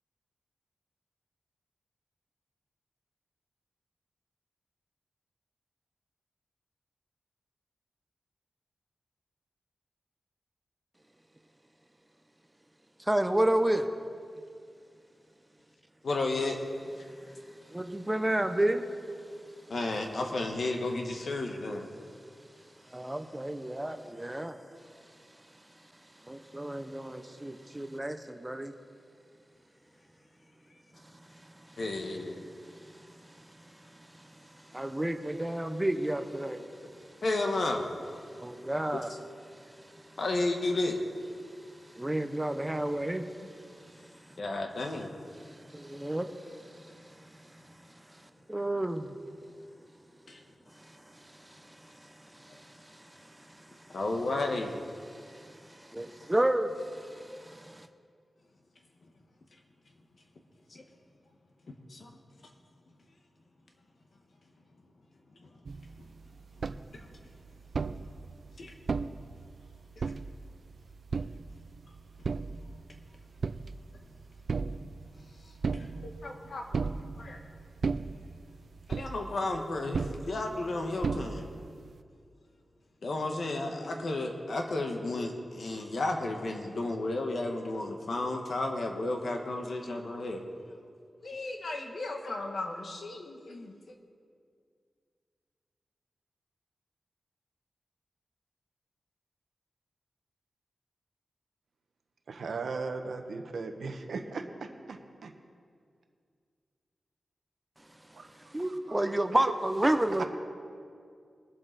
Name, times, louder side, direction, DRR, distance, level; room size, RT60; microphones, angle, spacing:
voice 1, 13.1-13.9 17.7-18.9 22.9-24.5 26.3-28.7 31.7-31.8 34.2-34.3 34.7-36.7 38.4-39.1 42.0-43.3 44.0-44.3 45.4-47.0 48.5-49.1 51.1-54.0 55.1-57.9 108.5-110.3, right 1 dB, 10° right, 8 dB, 0.6 m, -31 dB
voice 2, 16.0-16.6 19.7-21.9 31.8-32.4 37.2-37.9 38.9-39.0 40.2-41.0 44.4-45.1 50.3-50.4 53.9-54.8 60.7-60.8 61.9-62.1 65.4-65.5 66.0-66.1 66.9-67.1 68.6-68.7 70.0-70.1 72.2-72.3 75.9-77.4 78.9-81.5 83.0-90.4 91.2-93.9, left 2 dB, 55° left, 3 dB, 1.3 m, -33 dB
sound 1, 65.6-82.0, right 4 dB, 60° right, 0.3 m, -37 dB
voice 3, 102.3-105.3 108.1-108.3 108.6-109.0 109.4-109.5 109.8-109.9 110.2-110.3, right 4 dB, 75° right, 6 dB, 0.9 m, -37 dB
21.5 x 7.6 x 4.0 m, 2.2 s
wide cardioid pair, 160°, 0 cm